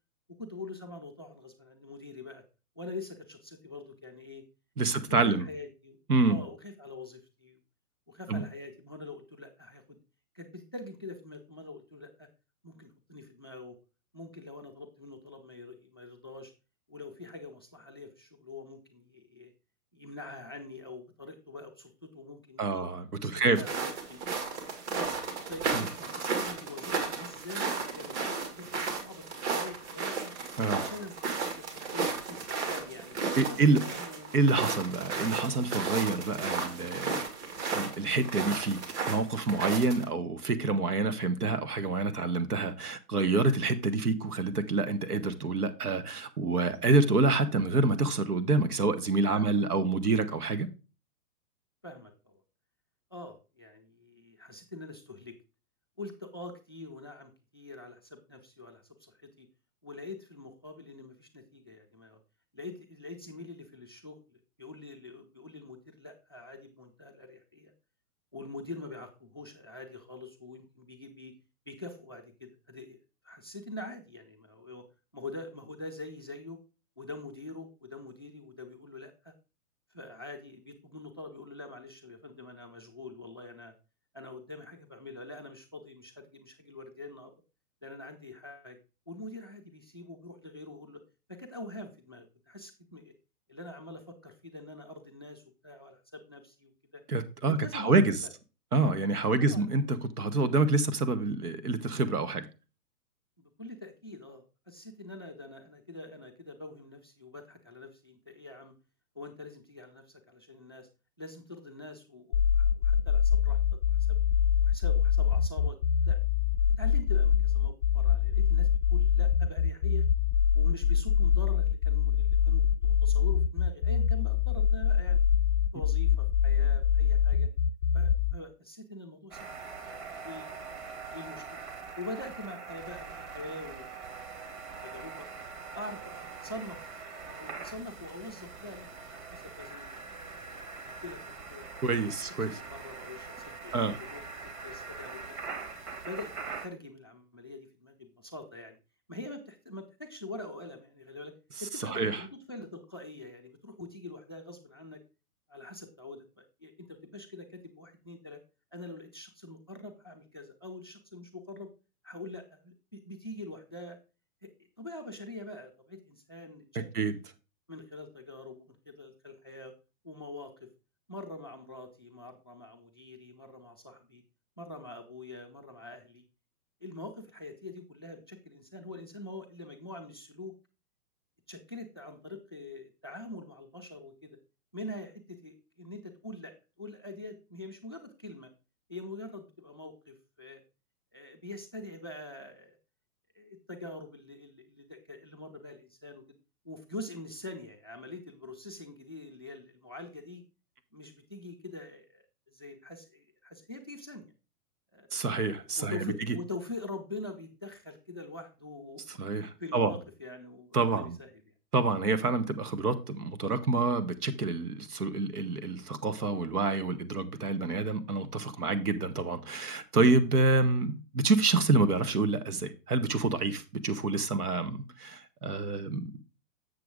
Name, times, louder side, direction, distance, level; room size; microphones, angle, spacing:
voice 1, 0.4-2.4 2.8-4.4 4.9-6.0 6.3-7.6 8.1-10.0 10.3-12.3 12.6-13.8 14.1-16.5 16.9-19.5 19.9-22.9 23.2-24.2 24.9-25.1 25.5-27.7 27.9-30.3 30.7-33.2 33.4-34.5 49.3-49.7 51.8-52.3 53.1-55.3 56.0-59.5 59.8-62.2 62.5-67.7 68.3-71.3 71.7-73.0 73.2-74.8 75.1-76.6 77.0-79.3 79.9-83.7 84.1-87.3 87.8-88.8 89.1-91.0 91.3-93.1 93.5-97.0 97.5-98.0 99.4-99.6 103.4-108.7 109.1-110.9 111.2-114.0 114.6-115.8 116.0-116.2 116.8-120.0 120.5-125.2 125.7-127.5 127.9-129.5 129.8-130.7 131.1-131.6 132.0-134.0 134.8-135.3 135.7-136.8 137.1-140.1 141.0-141.7 142.2-145.4 146.0-146.3 146.6-148.8 149.1-151.3 151.6-155.0 155.5-158.4 158.7-161.7 162.0-164.0 164.4-164.5 164.8-167.2 167.7-169.7 170.0-170.7 171.1-174.2 174.6-176.2 176.8-180.5 181.5-184.4 184.7-188.5 188.9-190.6 191.1-192.8 193.3-196.2 196.6-200.4 200.9-204.3 204.9-205.3 205.8-209.0 209.6-211.3, left 2 dB, 20° left, 0.3 m, -44 dB
voice 2, 4.8-5.5 6.1-6.4 8.3-8.4 22.6-23.6 25.7-25.8 30.6-30.8 33.4-33.8 34.3-37.2 37.7-38.8 39.1-50.7 97.1-98.2 98.7-102.5 141.8-142.6 143.7-144.0 151.8-152.2 166.9-167.1 205.1-206.1 209.2-209.9 210.7-211.2 211.7-226.1, right 3 dB, 90° right, 1.2 m, -27 dB
sound 1, 23.5-40.0, right 4 dB, 50° right, 2.3 m, -34 dB
sound 2, 112.3-128.3, left 8 dB, 80° left, 0.6 m, -24 dB
sound 3, 129.3-146.7, right 5 dB, 25° right, 1.3 m, -43 dB
7.7 x 6.7 x 3.6 m
hypercardioid pair, 135°, 44 cm